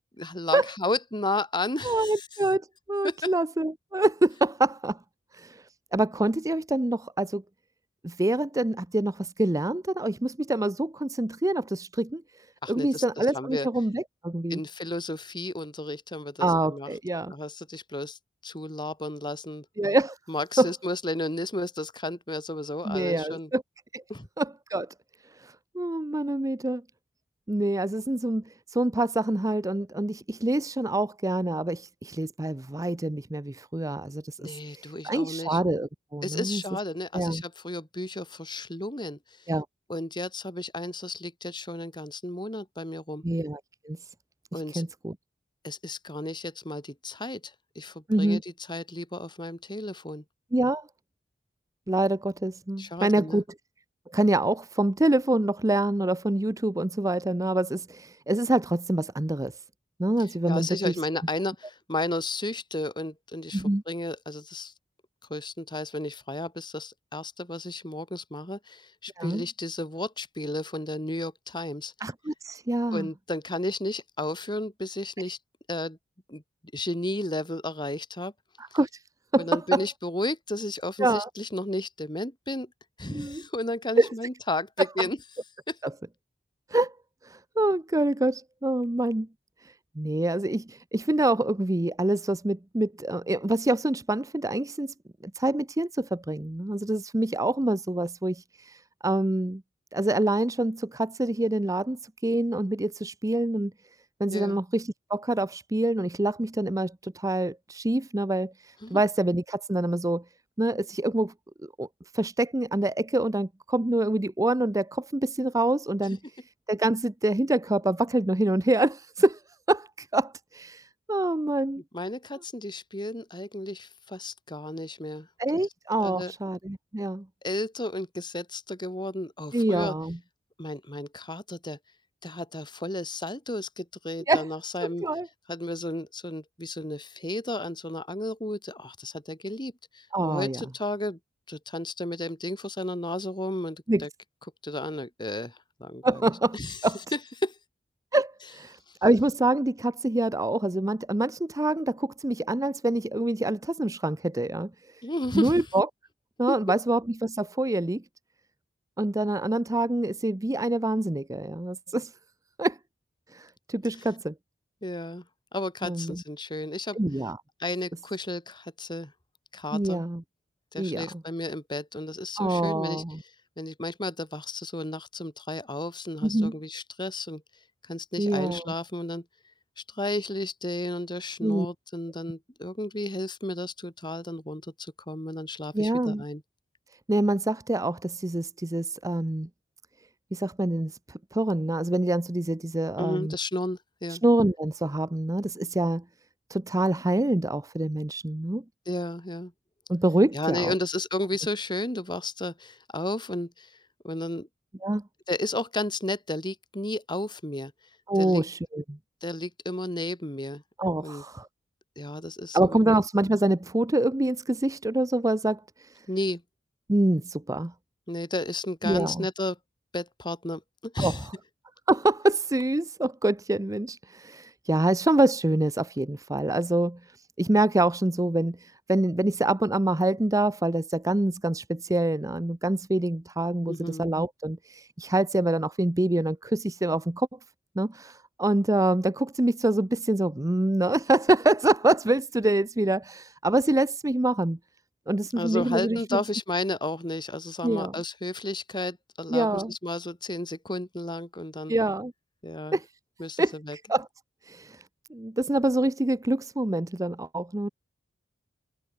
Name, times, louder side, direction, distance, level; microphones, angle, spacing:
voice 1, 0.2-2.3 3.0-3.3 12.6-13.7 14.5-16.9 17.3-18.2 18.4-19.6 20.3-23.5 24.1-24.3 34.4-35.6 36.2-39.4 39.9-43.2 44.5-44.8 45.6-50.2 52.8-53.4 60.5-64.7 65.3-71.9 72.9-75.4 75.7-76.0 76.3-76.4 76.7-78.3 78.7-78.8 79.4-82.7 83.0-85.2 85.7-85.8 104.3-104.6 108.8-109.0 121.9-125.3 126.0-126.3 127.4-129.9 130.6-131.8 132.2-135.0 135.5-141.2 141.5-144.1 144.6-146.1 146.5-146.8 147.1-147.6 155.0-155.6 156.5-156.6 163.9-164.1 164.8-165.2 165.5-167.0 167.6-169.1 169.5-170.0 170.7-173.0 173.6-177.4 177.8-179.2 179.9-186.4 193.0-194.2 198.9-199.5 200.3-203.8 204.0-204.5 205.3-207.7 208.1-208.4 209.2-210.6 211.0-211.2 212.0-213.0 216.1-216.4 218.1-219.6 219.9-221.3 233.7-234.1 245.4-251.7 252.4-252.8 253.2-253.8, left 1 dB, 25° left, 6.3 m, -33 dB
voice 2, 1.8-2.6 2.9-5.0 5.3-5.6 5.9-7.4 8.0-12.2 12.7-14.6 16.4-17.3 19.8-20.2 20.6-20.7 22.8-23.6 23.9-24.0 24.4-24.9 25.4-26.8 27.5-28.4 28.7-36.6 37.1-37.4 39.5-39.7 43.2-43.6 43.9-44.0 44.5-45.1 48.1-48.4 50.5-50.9 51.9-53.4 54.1-59.5 60.0-60.9 63.5-63.8 69.2-69.4 72.0-73.1 78.6-78.9 79.3-79.8 81.0-81.3 83.1-83.4 84.0-84.1 85.8-85.9 86.7-86.9 87.2-89.3 90.0-94.9 95.2-99.6 99.9-103.7 104.2-110.2 110.6-111.3 111.8-111.9 112.1-116.2 116.7-119.4 119.7-121.8 125.4-127.2 129.5-130.2 134.3-134.5 134.8-135.3 140.1-140.6 143.9-144.0 146.0-147.0 148.1-154.7 155.3-155.9 156.4-158.0 159.0-162.1 162.6-162.8 163.3-164.3 165.8-166.2 166.9-167.4 169.7-170.2 170.8-171.2 172.4-173.2 176.2-176.5 178.2-178.7 181.4-181.7 185.7-186.2 187.1-189.5 190.3-193.3 194.1-196.0 196.5-198.6 199.9-200.7 204.8-205.0 208.1-209.0 210.8-211.5 212.5-215.9 216.9-217.7 218.8-219.3 221.0-221.1 221.9-227.0 227.4-237.3 237.8-244.6 245.1-246.2 247.6-247.9 249.3-249.7 251.7-252.1 252.7-252.8 253.4-254.1 254.5-254.8 255.1-257.7, right 1 dB, 15° right, 0.7 m, -26 dB
head